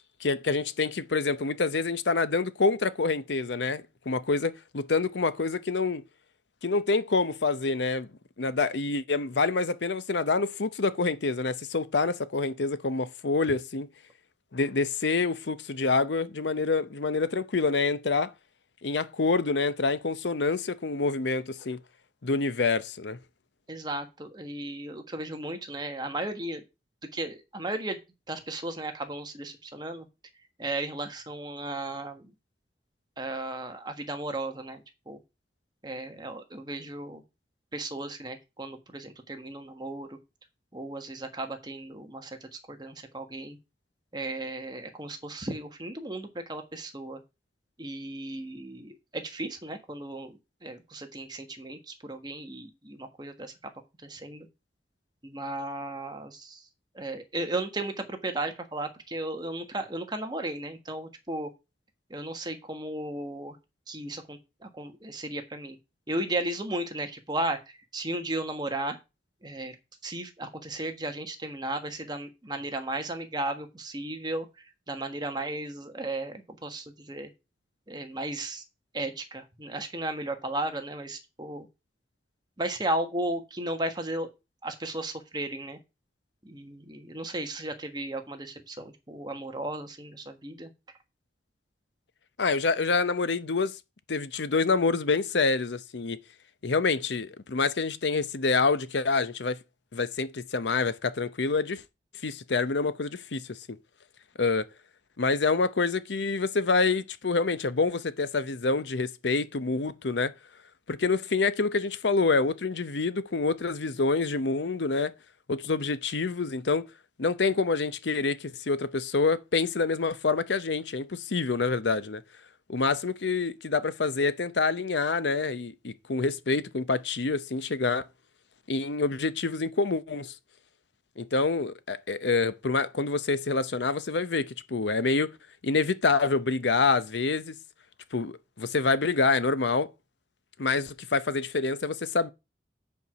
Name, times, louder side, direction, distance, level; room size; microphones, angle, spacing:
voice 1, 0.2-6.0 6.6-8.1 8.4-13.9 14.5-18.3 18.8-21.8 22.2-23.2 92.4-93.7 94.1-96.2 96.6-99.6 99.9-101.8 102.2-103.8 104.4-104.7 105.2-110.3 110.9-115.1 115.5-116.9 117.2-122.2 122.7-128.1 128.7-130.3 131.2-135.3 135.6-137.5 138.1-139.9 140.6-142.3, left 4 dB, 75° left, 0.7 m, -27 dB
voice 2, 23.7-26.6 27.1-28.0 28.3-30.1 30.6-32.3 33.2-35.2 35.8-37.2 37.7-40.2 40.7-43.6 44.1-47.2 47.8-53.5 54.0-54.5 55.2-56.6 56.9-61.5 62.1-63.6 63.9-65.8 66.1-69.0 69.4-69.8 70.0-77.3 77.9-78.6 78.9-81.7 82.6-84.3 84.6-85.8 86.4-90.7, right 1 dB, 25° right, 1.3 m, -35 dB
8.4 x 4.6 x 5.9 m
head